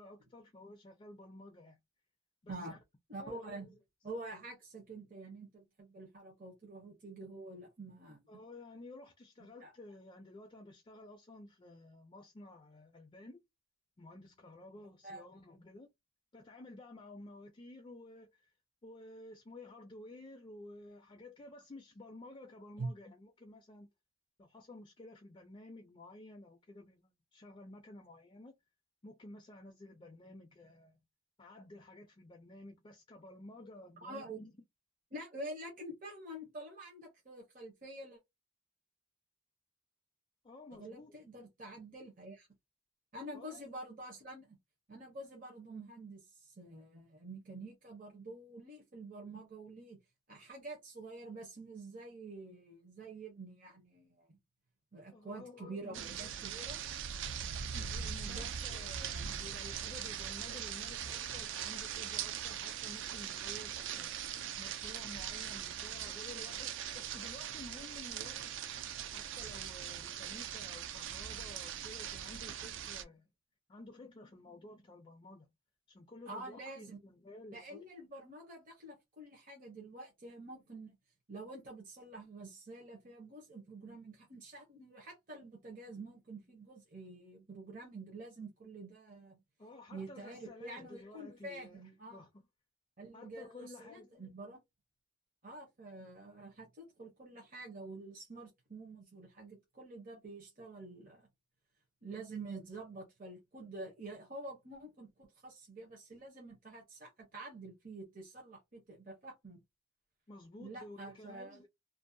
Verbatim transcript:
اكتر فهو شغال برمجه يعني. بس اه لا هو هو عكسك انت، يعني انت بتحب الحركة وتروح وتيجي، هو لا ما اه يعني رحت اشتغلت، يعني دلوقتي انا بشتغل اصلا في مصنع البان، مهندس كهرباء وصيانه وكده. بتعامل بقى مع مواتير و... واسمه ايه هاردوير وحاجات كده، بس مش برمجه كبرمجه. يعني ممكن مثلا لو حصل مشكله في البرنامج معين او كده، بيبقى شغل مكنه معينه، ممكن مثلا انزل البرنامج، آه، اعدل حاجات في البرنامج بس كبرمجه برمجه. اه لا لكن فاهمة طالما عندك خلفية اه لا مظبوط. بتقدر تعدلها يعني. انا اه جوزي برضه اصلا، انا جوزي برضه مهندس آه، ميكانيكا برضه، وليه في البرمجة وليه حاجات صغيرة، بس مش زي زي ابني يعني، اكواد اه كبيرة وحاجات كبيرة. المهندس بس يعني بيبقى الحاجة بيبرمجة للناس أكتر، فعنده خبرة أكتر، حتى ممكن يغير في مشروع معين بسرعة غير الواحد. بس دلوقتي مهم إن الواحد حتى لو ميكانيكا أو كهرباء أو كده يكون عنده فكرة، عنده فكرة في الموضوع بتاع البرمجة، عشان كله اه دلوقتي لازم، شغال. اه لان البرمجه داخله في كل حاجه دلوقتي. ممكن لو انت بتصلح غساله فيها جزء بروجرامنج، حتى البوتاجاز ممكن فيه جزء بروجرامنج، لازم كل ده آه، حتى يتعرف الغسالات يعني ويكون دلوقتي فاهم. اه آه، حتى كل الغسالات حاجة. البرا اه فهتدخل كل حاجه، والسمارت هومز والحاجات كل ده بيشتغل، لازم يتظبط. فالكود يا- هو ممكن كود خاص بيه، بس لازم انت هتسع- تعدل فيه تصلح فيه تبقى فاهمه. مظبوط. لا ف وكمان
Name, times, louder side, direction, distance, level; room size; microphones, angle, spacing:
voice 1, 0.0-1.8 2.4-2.8 3.2-3.7 8.3-13.4 14.0-15.9 16.3-18.5 18.8-23.9 24.4-28.5 29.0-31.0 31.4-34.6 40.4-41.1 43.3-43.7 55.1-56.3 57.7-68.5 68.8-73.3 73.7-75.5 75.9-77.8 89.6-91.8 92.1-92.5 93.1-94.3 110.3-111.7, left 2 dB, 25° left, 0.4 m, -53 dB
voice 2, 3.1-3.7 4.0-8.2 9.4-9.7 15.0-15.2 22.8-22.9 34.0-34.4 35.1-38.2 40.7-42.5 43.1-44.6 44.9-50.0 50.3-54.4 54.9-56.8 58.3-58.5 76.3-77.0 77.5-81.0 81.3-89.4 89.9-92.2 93.0-94.6 95.4-101.3 102.0-109.6 110.6-111.6, right 2 dB, 40° right, 0.7 m, -47 dB
sound 1, 55.9-73.0, right 9 dB, 60° right, 0.3 m, -41 dB
2.5 x 2.0 x 2.6 m
head